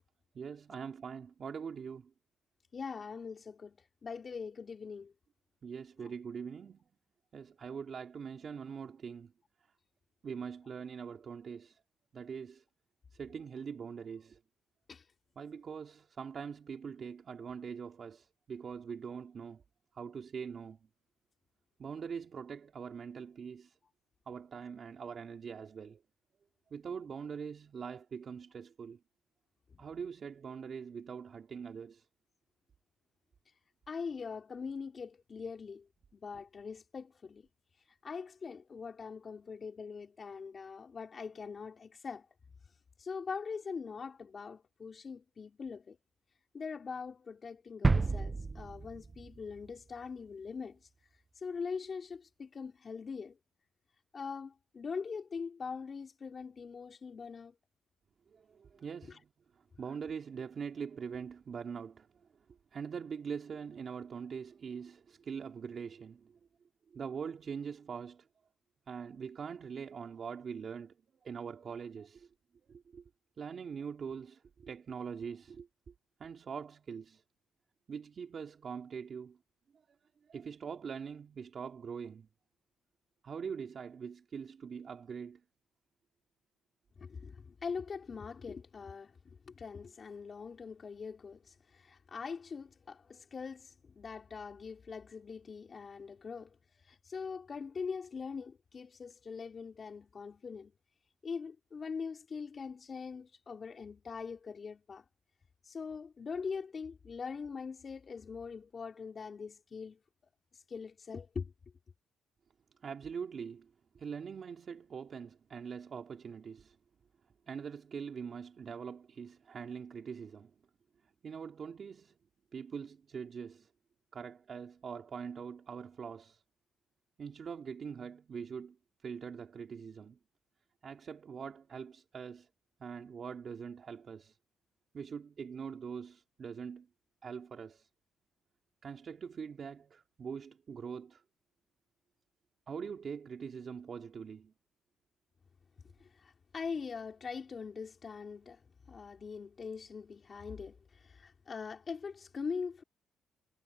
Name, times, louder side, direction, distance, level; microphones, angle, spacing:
voice 1, 0.3-2.1 5.6-6.8 7.3-9.3 10.2-11.8 12.1-12.6 13.1-14.4 15.3-19.6 19.9-20.9 21.8-23.8 24.2-26.0 26.7-29.0 29.8-32.0 58.3-62.3 62.7-66.5 66.9-68.3 68.9-70.9 71.2-72.3 72.7-73.0 73.4-75.9 76.2-77.2 77.9-79.4 79.7-79.8 80.2-82.3 83.2-85.4 112.8-116.8 117.5-120.5 121.0-122.2 122.5-123.7 124.1-126.4 127.2-128.8 129.0-130.2 130.8-132.5 132.8-134.4 134.9-136.9 137.2-137.9 138.8-141.2 142.7-144.5, right 6 dB, 50° right, 3.4 m, -43 dB
voice 2, 2.7-5.1 6.0-6.1 14.9-15.1 29.7-29.8 33.9-35.9 36.1-37.5 38.0-42.3 43.0-46.0 46.5-50.9 51.3-53.4 54.1-57.5 59.1-59.2 87.0-89.2 89.5-100.7 101.2-105.1 105.6-110.0 110.5-111.5 146.0-152.8, left 5 dB, 40° left, 4.8 m, -42 dB
sound 1, 47.8-49.7 50.0-50.1, right 3 dB, 25° right, 0.7 m, -31 dB
cardioid pair, 90°, 0 cm